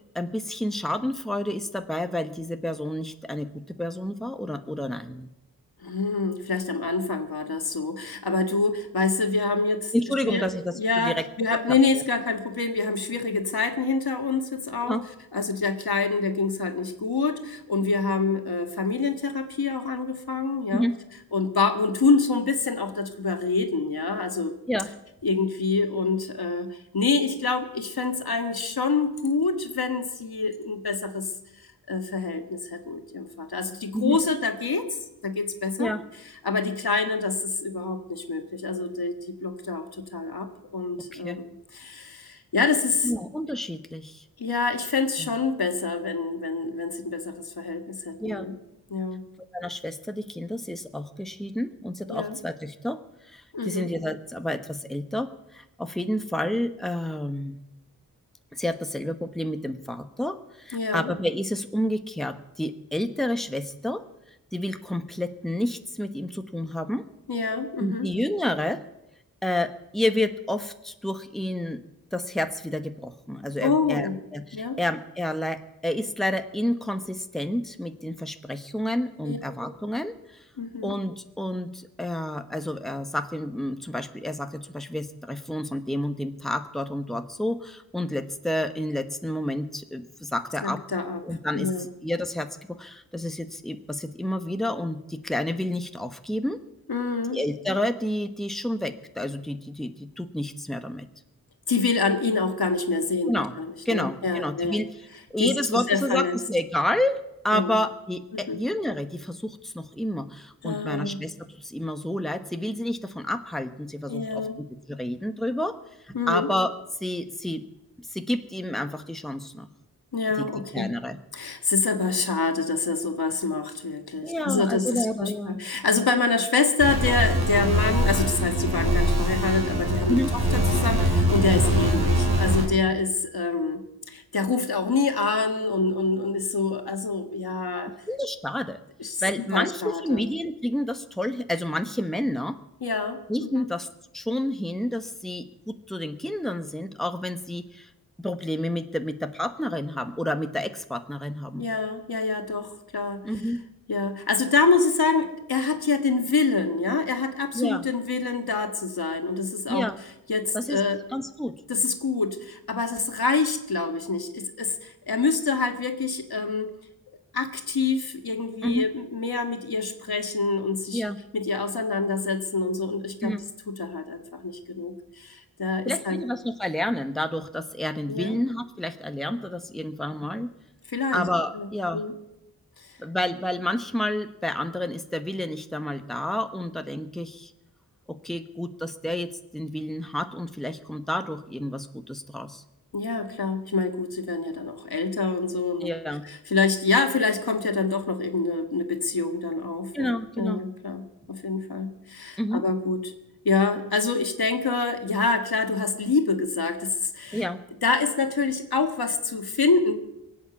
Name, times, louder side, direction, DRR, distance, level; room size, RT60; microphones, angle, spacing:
voice 1, 0.1-5.3 9.9-11.2 11.9-12.0 14.8-15.0 20.7-20.9 24.7-24.9 33.9-34.2 35.8-36.0 41.1-41.4 43.0-44.2 45.2-45.3 48.2-48.5 49.5-53.0 53.3-57.6 58.5-64.0 64.5-67.0 67.8-68.8 69.4-71.8 72.1-80.4 80.8-90.8 91.2-96.6 97.3-101.1 103.3-103.5 103.8-104.9 105.3-115.8 116.0-116.7 117.0-117.6 118.0-119.7 120.4-120.5 120.7-121.2 124.2-125.6 130.1-130.3 138.1-138.8 139.2-142.6 143.3-143.9 144.1-147.9 148.2-151.6 153.2-153.6 157.5-157.8 159.7-160.0 160.5-160.8 161.1-161.6 168.6-168.9 170.9-171.2 173.2-173.4 175.8-180.5 181.1-182.0 183.0-187.5 188.1-192.6 195.8-196.2 199.9-200.6 202.4-202.6 207.3-207.6, left 1 dB, ahead, 7 dB, 1.1 m, -29 dB
voice 2, 5.8-9.9 10.2-10.4 10.7-15.0 15.3-20.8 21.3-24.5 25.2-31.3 31.9-34.9 35.2-35.9 36.4-39.1 39.4-43.1 44.4-48.6 48.9-49.2 52.1-52.4 53.5-53.9 60.7-61.1 67.3-68.1 73.6-74.2 74.5-74.8 79.2-79.4 80.6-80.9 90.6-91.2 91.5-91.8 96.9-97.4 101.7-104.8 105.4-106.3 107.5-107.7 108.3-108.6 110.6-111.2 114.1-114.6 116.1-116.5 120.1-120.9 121.3-137.9 139.0-139.2 139.5-140.2 142.8-143.7 151.6-153.2 153.9-159.9 160.3-161.0 161.7-166.7 167.3-171.0 171.3-173.3 173.7-176.2 178.1-178.4 180.9-181.3 181.5-182.1 192.9-195.9 196.2-203.1 203.4-207.4 207.8-209.9, left 4 dB, 75° left, 5 dB, 1.8 m, -26 dB
sound 1, 126.8-132.7, equal, 80° right, 4.5 m, -23 dB
22.5 x 8.7 x 7.1 m, 0.88 s
wide cardioid pair, 60°, 37 cm